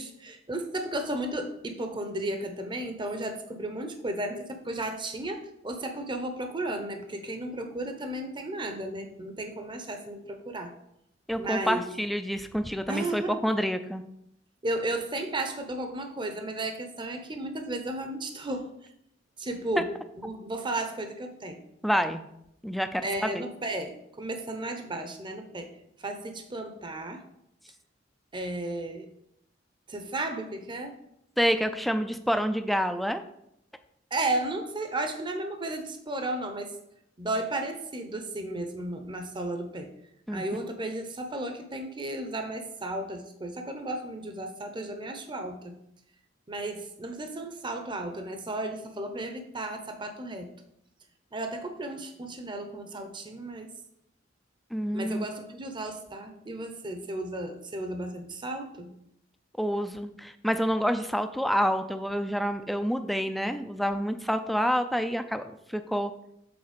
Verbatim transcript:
Eu não sei se é porque eu sou muito hipocondríaca também, então eu já descobri um monte de coisa. Não sei se é porque eu já tinha ou se é porque eu vou procurando, né? Porque quem não procura também não tem nada, né? Não tem como achar se não procurar. Eu Mas compartilho disso contigo, eu também sou hipocondríaca. eu, eu sempre acho que eu tô com alguma coisa, mas aí a questão é que muitas vezes eu realmente tô. Tipo, vou vou falar as coisas que eu tenho. Vai, já quero É, no saber. pé, começando lá de baixo, né? No pé. Fascite plantar. É, Você sabe o que que é? Sei que é o que chamo de esporão de galo, é? É, eu não sei, eu acho que não é a mesma coisa de esporão, não, mas dói parecido assim mesmo no- na sola do pé. Aí o Uhum. ortopedista só falou que tem que usar mais salto, essas coisas. Só que eu não gosto muito de usar salto, eu já me acho alta. Mas não precisa ser um salto alto, né? Só ele só falou pra evitar sapato reto. Aí eu até comprei um, chi- um chinelo com um saltinho, mas, mas eu Hum, gosto muito de usar os tá. E você, você usa, você usa bastante salto? uso. Mas eu não gosto de salto alto. Eu, eu, geral- eu mudei, né? Usava muito salto alto, aí acaba- ficou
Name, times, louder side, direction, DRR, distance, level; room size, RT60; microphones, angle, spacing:
voice 1, 0.0-10.7 11.4-11.8 12.9-13.4 14.6-18.7 19.4-19.9 20.2-21.6 23.0-25.7 26.0-27.2 28.3-29.1 29.9-31.0 34.1-36.7 37.2-39.9 40.3-45.8 46.5-50.5 51.3-53.7 54.9-58.9, right 2 dB, 25° right, 6 dB, 0.8 m, -34 dB
voice 2, 11.3-14.0 21.8-22.2 22.6-23.4 31.4-33.2 40.3-40.4 54.7-55.3 59.6-66.1, equal, ahead, 8 dB, 0.4 m, -28 dB
8.0 x 4.2 x 5.1 m, 0.77 s
head